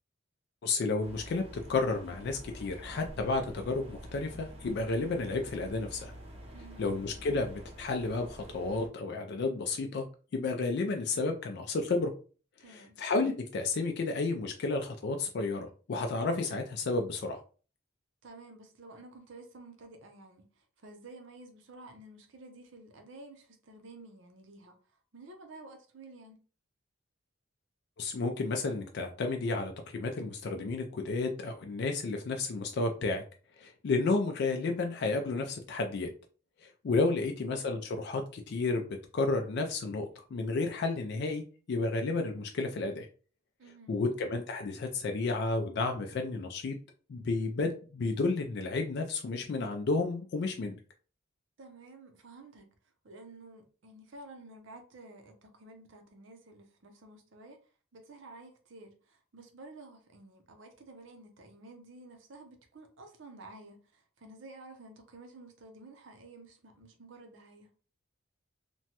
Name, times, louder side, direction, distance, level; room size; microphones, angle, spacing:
voice 1, 0.6-1.4 1.7-6.1 6.8-10.1 10.3-12.1 12.7-17.4 28.0-33.2 33.6-36.1 36.6-43.1 43.9-46.8 47.1-50.8, left 3 dB, 55° left, 0.3 m, -32 dB
sound 1, 1.0-8.9, equal, 30° right, 0.6 m, -48 dB
voice 2, 6.5-6.9 12.6-13.0 18.2-24.8 25.1-26.4 37.0-37.3 43.6-44.0 51.6-52.7 53.0-57.6 57.9-67.7, right 2 dB, 65° right, 0.6 m, -51 dB
3.0 x 2.2 x 2.8 m
head